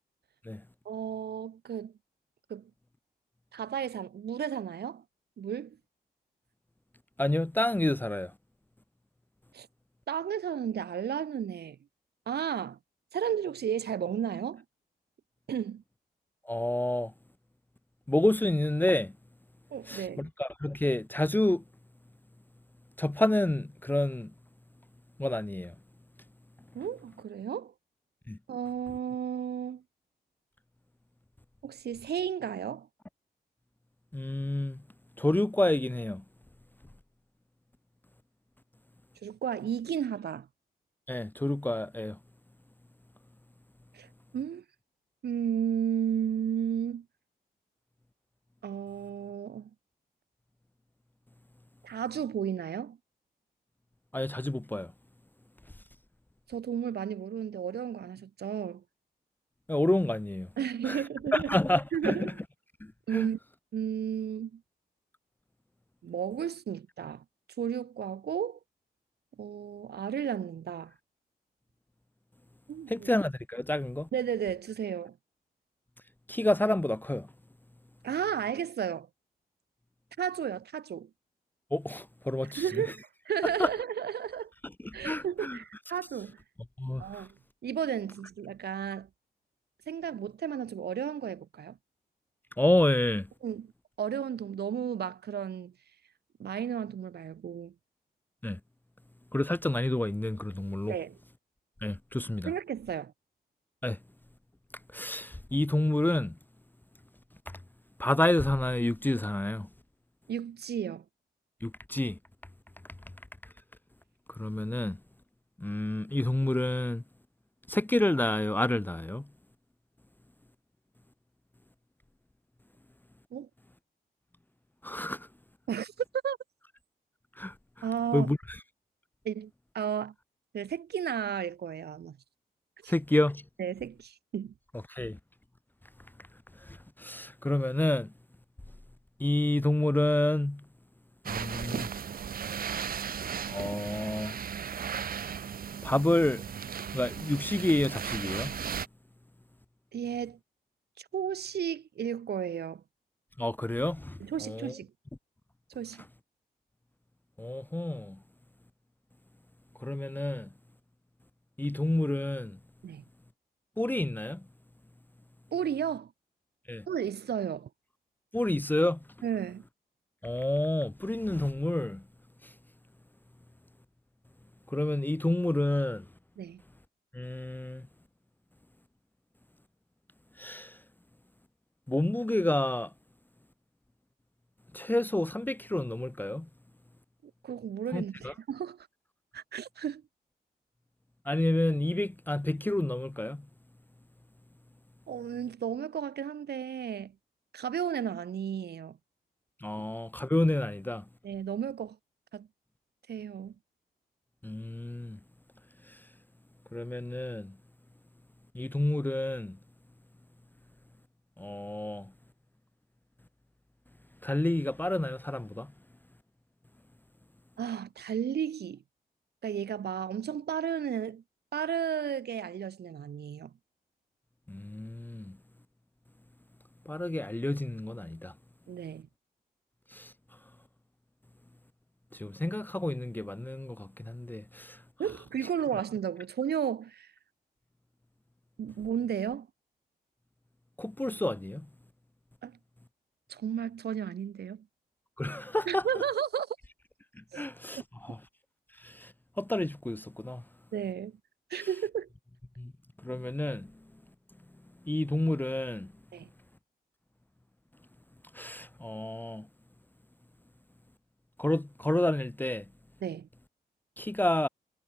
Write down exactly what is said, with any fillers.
네. 어, 그, 그 바다에 사, 물에 사나요? 물? 아니요, 땅 위에서 살아요. 땅에 사는데 알라는 애. 아, 사람들이 혹시 얘 잘 먹나요? 어, 먹을 수 있는데, 어, 네. 뭐랄까, 그렇게 자주 접하는 그런 건 아니에요. 응? 아, 그래요? 어, 혹시 새인가요? 음, 조류과이긴 해요. 줄과 이긴 하다. 네, 조류과예요. 음, 음, 어, 자주 보이나요? 아니, 자주 못 봐요. 저 동물 많이 모르는데 어려운 거 안 하셨죠? 어려운 거 아니에요. 음, 음, 먹을 수 있다. 조류과고, 어, 알을 낳는다. 음, 뭐- 힌트 하나 드릴까요? 작은 거? 네네네, 주세요. 키가 사람보다 커요. 아, 알겠어요. 타조요, 타조. 어? 바로 맞추시네. 타조. 어, 어, 이번엔 진짜 좀 약간 생각 못할 만한 좀 어려운 거 해볼까요? 어, 예. 음, 어려운 동 너무 막 그런 마이너한 동물 말고. 네. 그리고 살짝 난이도가 있는 그런 동물로. 네, 네, 좋습니다. 생각했어요. 네. 이 동물은 바다에서 사나요? 육지에서 사나요? 육지요. 육지. 그러면은, 음, 이 동물은 새끼를 낳아요? 알을 낳아요? 어? 왜, 아, 물, 이- 어, 네, 새끼나일 거예요, 아마. 새끼요? 네, 새끼. 오케이. 그러면은, 이 동물은, 음, 어, 밥을, 그러니까 육식이에요? 잡식이에요? 얘 초식일 거예요. 어, 그래요? 초식, 어, 초식, 초식. 어허. 그러면은, 이 동물은 네. 뿔이 있나요? 뿔이요? 네. 뿔 있어요. 뿔이 있어요? 네. 어, 뿔 있는 동물. 그러면 이 동물은, 네. 음, 몸무게가 최소 삼백 킬로그램은 넘을까요? 그거 모르겠는데. 형체가? 아니면 이백, 아, 백 킬로그램은 넘을까요? 어, 왠지 넘을 것 같긴 한데 가벼운 애는 아니에요. 어, 가벼운 애는 아니다. 네, 넘을 것 같아요. 음, 그러면은 이 동물은, 어, 달리기가 빠르나요? 사람보다? 아, 달리기. 그러니까 얘가 막 엄청 빠른 빠르게 알려진 애는 아니에요. 음, 빠르게 알려지는 건 아니다. 네. 지금 생각하고 있는 게 맞는 것 같긴 한데, 응? 이걸로 아신다고? 전혀 뭔데요? 콧불소 아니에요? 아, 정말 전혀 아닌데요. 아, 헛다리 짚고 있었구나. 네. 음, 그러면은 이 동물은 네. 어 걸어 걸어 다닐 때 네. 키가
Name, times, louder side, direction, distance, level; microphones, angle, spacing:
voice 1, 0.9-1.9 2.5-2.7 3.5-5.0 5.4-5.8 9.5-9.7 10.1-11.8 12.3-12.8 13.1-14.6 15.5-15.8 19.7-20.3 26.7-27.7 28.5-29.8 31.6-32.9 39.2-40.5 43.9-44.1 44.3-44.6 45.2-47.1 48.6-49.7 51.8-53.0 56.5-58.8 60.6-61.5 61.9-62.3 63.1-63.4 63.7-64.6 66.0-67.2 67.6-68.6 69.4-70.9 72.7-73.1 74.1-75.2 78.0-79.1 80.2-81.1 82.5-84.5 84.9-86.4 87.0-87.3 87.6-89.1 89.9-91.8 93.4-93.7 94.0-95.7 96.4-97.7 100.9-101.1 102.4-103.1 110.3-111.0 123.3-123.5 125.7-125.9 126.2-126.4 127.8-128.3 129.2-130.1 130.5-132.2 132.8-132.9 133.6-134.5 149.9-150.4 151.0-152.8 154.2-154.9 155.7-156.1 162.8-163.0 165.5-166.1 166.9-167.7 169.2-169.6 176.4-176.6 187.4-188.9 189.3-190.0 195.1-197.1 197.5-199.0 201.2-202.0 202.3-202.5 203.1-203.5 217.6-218.8 219.4-221.2 221.5-223.5 228.7-229.1 235.0-237.1 238.6-239.5 242.4-242.6 243.3-244.6 245.7-246.6 247.3-247.4 250.7-251.1 251.5-252.1 256.1-256.3 263.0-263.3, right 8 dB, 80° right, 4.0 m, -33 dB
voice 2, 7.2-8.3 16.4-17.1 18.1-19.1 19.9-21.6 23.0-24.3 25.2-25.7 28.3-28.4 34.1-34.8 35.2-36.2 41.1-42.2 54.1-54.9 59.7-60.5 60.8-61.0 61.3-62.3 62.8-63.3 72.9-74.1 76.3-77.3 81.7-82.7 83.6-83.7 84.6-84.7 85.0-85.6 86.8-87.3 92.6-93.3 98.4-98.6 99.3-101.0 101.8-102.5 103.8-104.0 104.9-106.4 108.0-109.7 111.6-112.2 114.3-115.0 115.6-117.0 117.7-119.3 124.8-125.3 127.4-128.6 132.9-133.4 134.9-135.2 136.6-138.1 139.2-140.6 141.3-141.9 143.5-144.4 145.8-146.4 146.9-148.6 153.4-154.7 157.4-158.2 159.8-160.5 161.6-162.6 163.8-164.4 166.7-166.9 168.3-169.0 170.2-172.0 172.4-172.5 174.7-176.1 177.1-177.9 180.4-180.8 181.9-182.9 184.7-186.5 187.9-188.3 191.3-193.5 199.6-201.0 204.4-205.2 205.9-206.0 206.7-207.6 208.5-209.6 211.4-212.1 214.2-215.7 224.5-225.4 226.9-228.3 229.9-230.1 232.1-234.8 240.8-241.7 245.2-245.9 247.2-248.2 248.8-249.1 249.4-250.4 251.6-251.7 252.6-252.7 253.0-253.7 254.8-255.9 258.3-259.5 261.4-262.6 264.0-264.5, left 1 dB, 10° left, 0.8 m, -29 dB
sound 1, 141.2-148.9, right 7 dB, 60° right, 0.9 m, -36 dB
cardioid pair, 65°, 17 cm